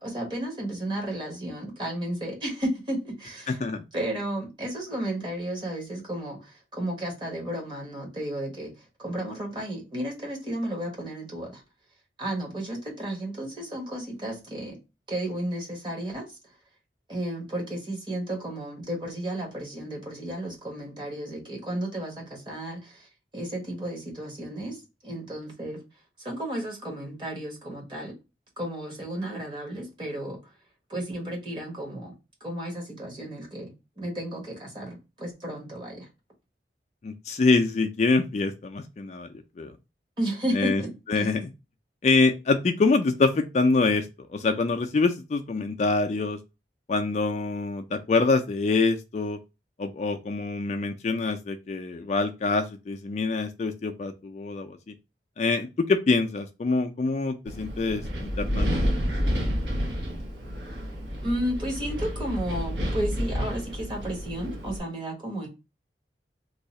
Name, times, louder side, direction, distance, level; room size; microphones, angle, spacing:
voice 1, 0.0-3.6 3.9-8.7 9.0-11.6 12.2-14.8 15.1-16.2 17.1-23.1 23.3-24.8 25.0-25.8 26.2-28.1 28.6-30.4 30.9-32.2 32.4-36.1 40.2-41.3 61.2-65.5, right 1 dB, 25° right, 1.1 m, -33 dB
voice 2, 3.5-3.8 37.0-39.3 39.6-39.7 40.5-40.8 41.1-41.5 42.0-46.4 46.9-49.4 49.8-54.9 55.4-58.9, left 3 dB, 40° left, 0.3 m, -25 dB
Wind, 57.5-64.8, equal, 90° right, 0.9 m, -30 dB
2.7 x 2.4 x 4.0 m
head